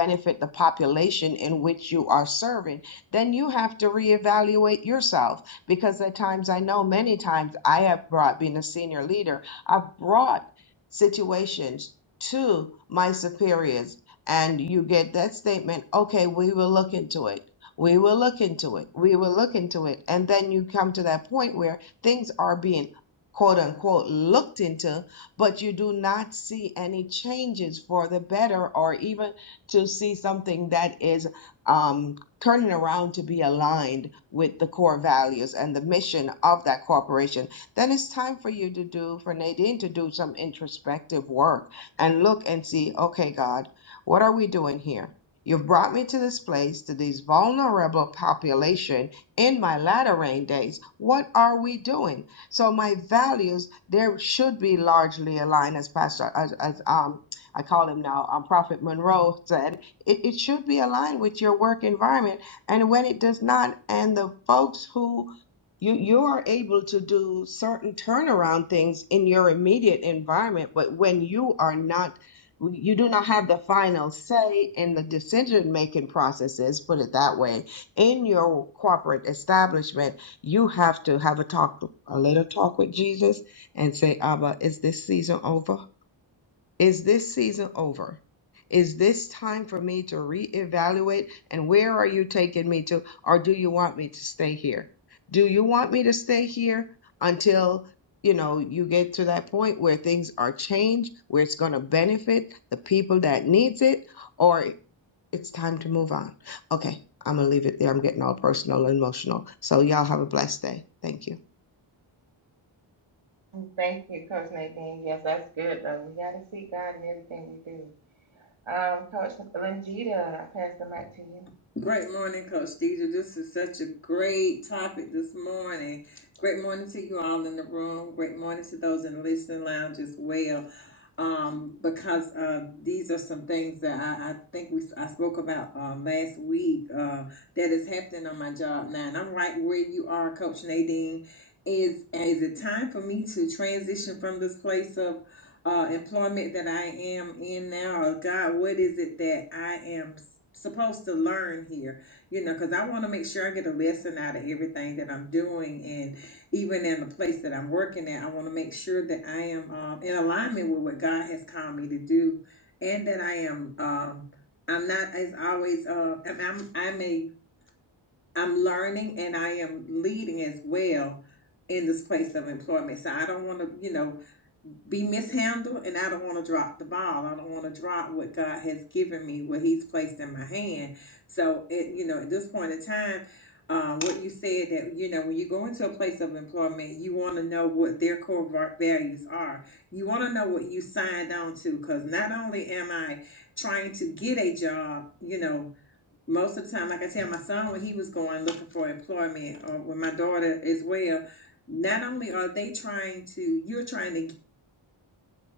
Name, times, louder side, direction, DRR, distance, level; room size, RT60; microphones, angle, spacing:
voice 1, 0.0-10.4 10.9-11.9 12.2-13.9 14.3-17.4 17.8-22.9 23.3-45.1 45.5-65.3 65.8-72.1 72.6-81.7 82.1-85.9 86.8-88.2 88.7-94.8 95.3-96.8 97.2-97.8 98.2-104.7 105.3-107.0 107.2-111.4, left 7 dB, 55° left, 14 dB, 0.7 m, -23 dB
voice 2, 113.5-117.9 118.7-121.5, right 4 dB, 75° right, 5 dB, 2.7 m, -32 dB
voice 3, 121.8-150.2 150.6-162.4 162.8-164.2 164.7-167.3 168.3-171.2 171.7-174.3 174.6-195.7 196.3-204.3, left 1 dB, 25° left, 1 dB, 3.3 m, -30 dB
11.0 x 7.4 x 5.9 m, 0.35 s
wide cardioid pair, 80°, 48 cm